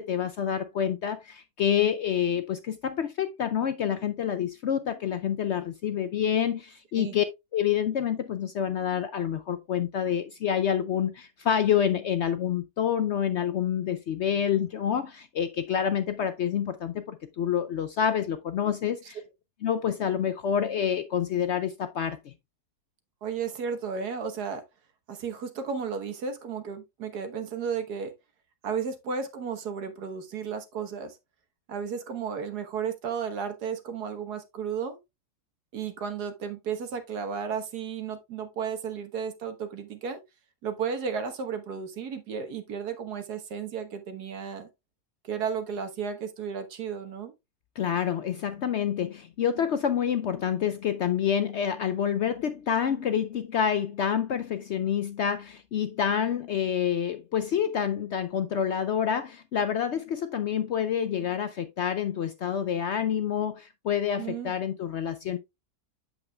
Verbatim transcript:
te vas a dar cuenta que, eh, pues, que está perfecta, ¿no? Y que la gente la disfruta, que la gente la recibe bien y Sí. que evidentemente, pues, no se van a dar a lo mejor cuenta de si hay algún fallo en en algún tono, en algún decibel, ¿no? Eh, que claramente para ti es importante porque tú lo lo sabes, lo conoces, Sí. no, pues, a lo mejor, eh, considerar esta parte. Oye, es cierto, ¿eh? O sea, así justo como lo dices, como que me quedé pensando de que a veces puedes como sobreproducir las cosas. A veces como el mejor estado del arte es como algo más crudo y cuando te empiezas a clavar así, no no puedes salirte de esta autocrítica, lo puedes llegar a sobreproducir y pier y pierde como esa esencia que tenía, que era lo que lo hacía que estuviera chido, ¿no? Claro, exactamente. Y otra cosa muy importante es que también, eh, al volverte tan crítica y tan perfeccionista y tan, eh, pues sí, tan tan controladora, la verdad es que eso también puede llegar a afectar en tu estado de ánimo, puede Mm. afectar en tu relación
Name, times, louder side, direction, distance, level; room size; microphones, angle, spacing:
voice 1, 0.0-7.2 7.5-19.2 19.6-22.3 47.8-65.4, left 8 dB, 70° left, 0.7 m, -28 dB
voice 2, 23.2-24.6 25.1-28.1 28.6-31.2 31.7-35.0 35.7-40.2 40.6-44.7 45.2-47.3 64.2-64.5, right 6 dB, 85° right, 1.8 m, -33 dB
8.1 x 7.2 x 2.3 m
omnidirectional pair, 1.6 m